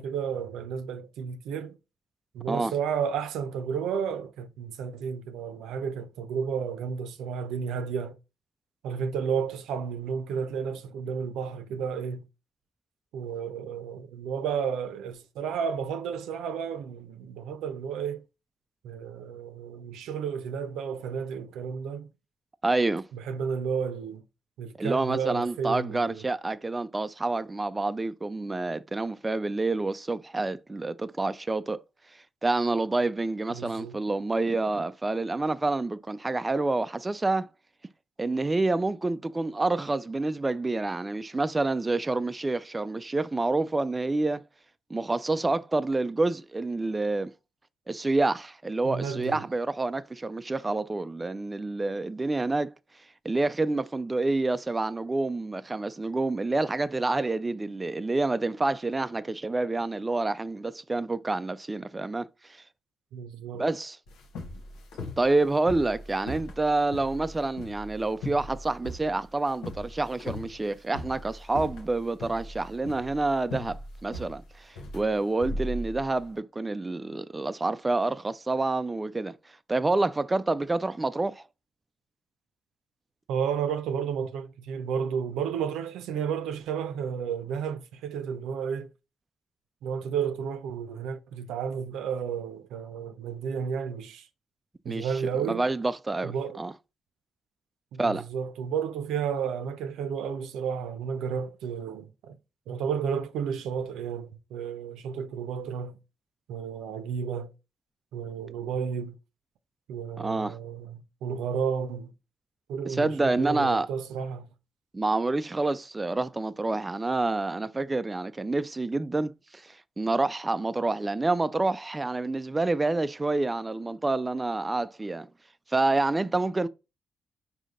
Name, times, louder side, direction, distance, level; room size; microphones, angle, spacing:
voice 1, 0.0-1.8 2.3-8.2 8.8-12.2 13.1-18.2 18.8-22.1 23.1-24.2 24.6-26.3 33.5-34.0 48.8-49.5 63.1-63.7 83.3-88.9 89.8-94.3 94.8-95.6 96.2-96.6 97.9-102.4 102.7-106.0 106.5-107.5 108.1-109.1 109.9-112.1 112.7-114.5, right 7 dB, 85° right, 0.6 m, -32 dB
voice 2, 22.6-23.1 24.8-31.8 32.1-37.5 38.2-44.4 44.9-47.3 47.9-52.7 53.2-62.6 63.6-64.0 65.2-79.3 79.7-81.4 94.9-96.7 98.0-98.3 110.2-110.6 112.8-113.9 114.9-125.3 125.7-126.7, right 2 dB, 25° right, 0.3 m, -28 dB
sound 1, 64.1-76.3, left 1 dB, 90° left, 0.8 m, -38 dB
5.0 x 2.7 x 3.8 m
supercardioid pair, 55°, 0 cm